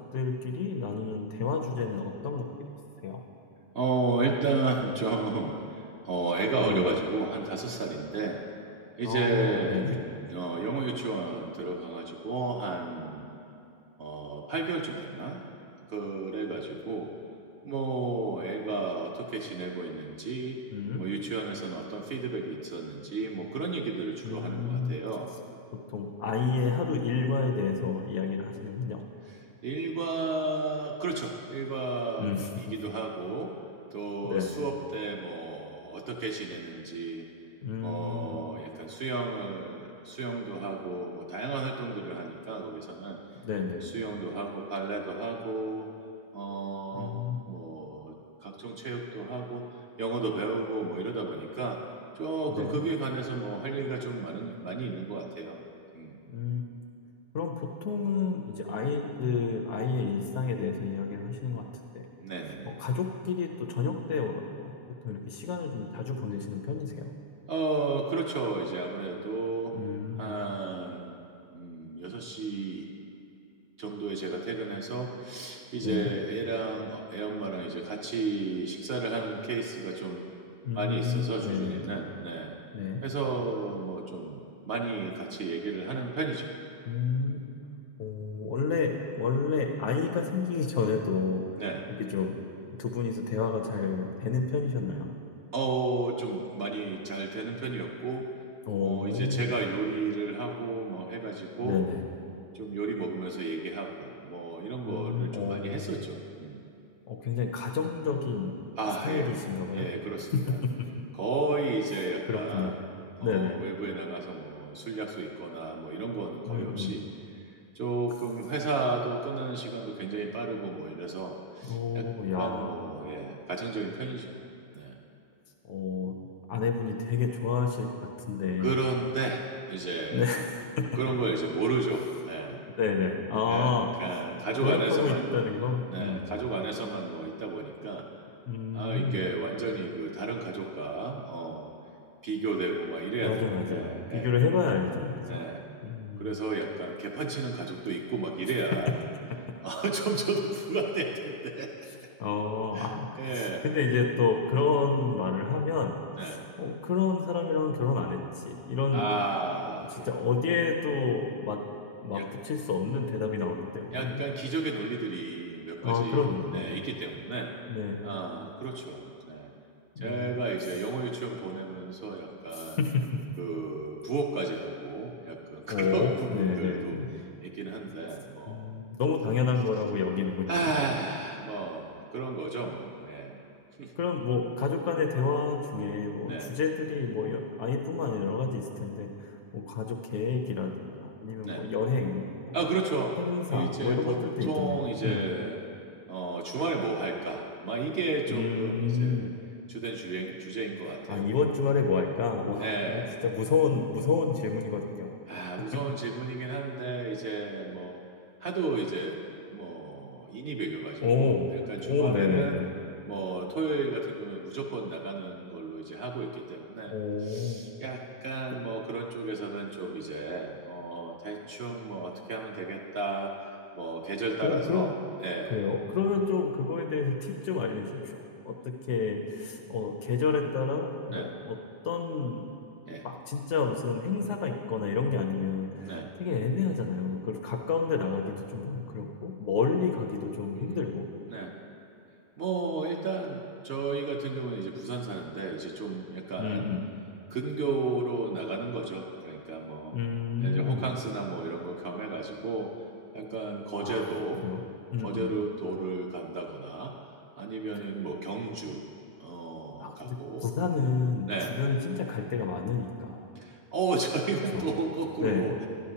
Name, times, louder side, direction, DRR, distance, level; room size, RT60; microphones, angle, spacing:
voice 1, 0.1-2.5 3.0-3.2 6.6-6.8 9.0-9.9 20.7-21.0 24.2-24.9 25.9-29.0 32.2-32.8 34.3-34.6 37.6-38.4 43.4-43.9 46.9-47.4 52.5-52.8 56.3-56.6 57.3-61.6 61.9-62.1 62.7-64.8 65.0-67.1 69.7-70.4 75.8-76.1 80.6-81.8 82.7-83.0 86.9-87.5 88.0-91.4 91.9-92.4 92.8-95.1 98.7-99.5 101.6-102.0 104.8-105.9 107.1-108.6 109.0-109.9 110.8-110.9 112.3-112.7 113.2-113.6 116.5-116.9 121.7-122.7 125.7-126.1 126.5-128.0 128.3-128.7 130.1-130.8 132.8-133.9 134.5-136.3 138.5-139.3 143.2-145.4 145.8-146.4 152.2-156.0 156.2-159.1 159.8-161.6 162.0-164.2 165.8-166.8 167.7-168.1 170.0-170.4 172.5-173.2 175.7-177.1 178.5-180.7 184.0-192.6 193.2-195.3 198.3-199.3 201.1-205.2 211.0-211.5 211.9-212.7 216.9-217.6 224.4-224.9 225.5-228.2 228.4-228.5 228.9-231.6 231.8-232.4 232.9-241.0 246.4-246.8 249.9-250.9 253.8-254.0 254.4-254.6 254.9-255.3 259.8-260.2 260.4-263.2 264.5-264.6 265.2-265.5, left 5 dB, 85° left, 2 dB, 1.0 m, -30 dB
voice 2, 3.7-8.4 9.0-10.0 10.3-13.3 14.0-15.4 15.9-17.1 17.6-20.6 21.0-25.3 29.2-32.3 32.6-33.5 33.9-37.3 37.8-43.4 43.8-45.9 46.3-47.2 47.5-48.1 48.4-55.6 55.9-56.2 62.2-62.7 67.5-69.8 70.2-71.2 71.5-72.9 73.8-80.2 80.8-82.6 83.0-86.5 91.6-91.8 95.5-98.3 98.8-101.8 102.6-106.6 108.8-109.3 109.7-110.6 111.1-112.8 113.2-117.0 117.7-122.1 122.4-124.4 124.7-125.0 128.6-130.4 130.9-132.6 133.5-133.7 134.0-135.3 135.6-138.2 138.7-141.7 142.2-144.3 145.3-145.6 146.2-149.0 149.6-151.7 152.7-152.9 153.2-153.6 154.5-154.6 156.1-156.4 158.9-160.1 162.1-162.3 163.9-167.5 168.0-169.5 170.0-172.8 173.4-177.0 177.4-178.7 180.5-183.4 183.8-183.9 186.2-186.6 191.4-191.7 192.5-193.2 193.5-195.6 196.1-199.3 199.7-201.3 202.6-203.2 205.3-208.0 208.4-209.2 209.5-212.6 213.1-216.9 217.2-224.9 225.2-225.6 226.0-226.2 231.1-231.3 232.9-233.1 234.2-234.4 235.8-236.1 240.6-240.9 241.3-241.5 242.4-246.7 247.3-250.0 250.4-252.7 253.1-254.4 255.0-256.9 257.4-258.9 259.2-260.5 261.3-261.6 263.3-265.7, right 3 dB, 65° right, -1 dB, 0.9 m, -33 dB
11.5 x 11.5 x 2.8 m, 2.7 s
omnidirectional pair, 1.2 m